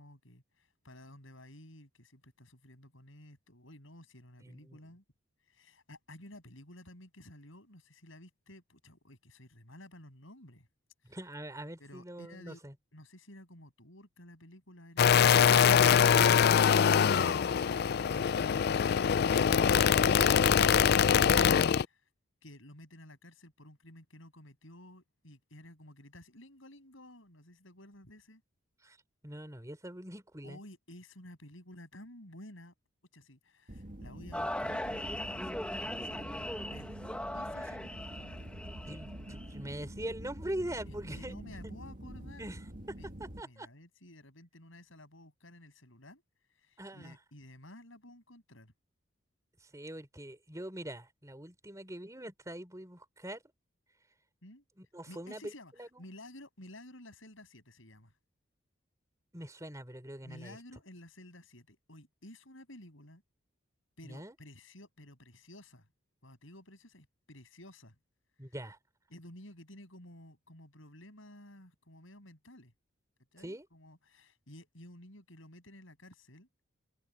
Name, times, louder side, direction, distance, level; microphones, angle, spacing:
voice 1, 0.0-5.0 5.5-10.7 11.0-11.2 11.8-12.6 12.9-22.1 22.4-28.4 30.4-32.7 33.1-37.0 37.3-38.6 40.9-42.5 43.0-43.1 43.4-46.2 46.5-48.7 54.4-54.6 55.1-55.7 56.0-58.2 60.2-63.2 64.0-65.9 66.2-68.0 68.5-68.6 69.1-72.7 73.3-76.5, left 1 dB, 65° left, 7.9 m, -53 dB
voice 2, 4.4-4.8 11.0-12.7 17.0-17.4 28.8-29.0 29.2-30.6 38.9-41.3 42.4-42.6 42.9-43.7 46.8-47.2 49.6-53.4 54.8-55.5 55.8-56.0 59.3-60.6 64.0-64.3 68.4-68.8 73.4-73.7, right 1 dB, 15° right, 3.8 m, -43 dB
sound 1, 15.0-21.8, left 7 dB, 50° left, 0.3 m, -23 dB
amb int air installation ventilation system drone medium, 33.7-43.4, right 1 dB, 40° right, 2.2 m, -46 dB
sound 2, 34.3-39.5, left 1 dB, 5° left, 1.4 m, -39 dB
head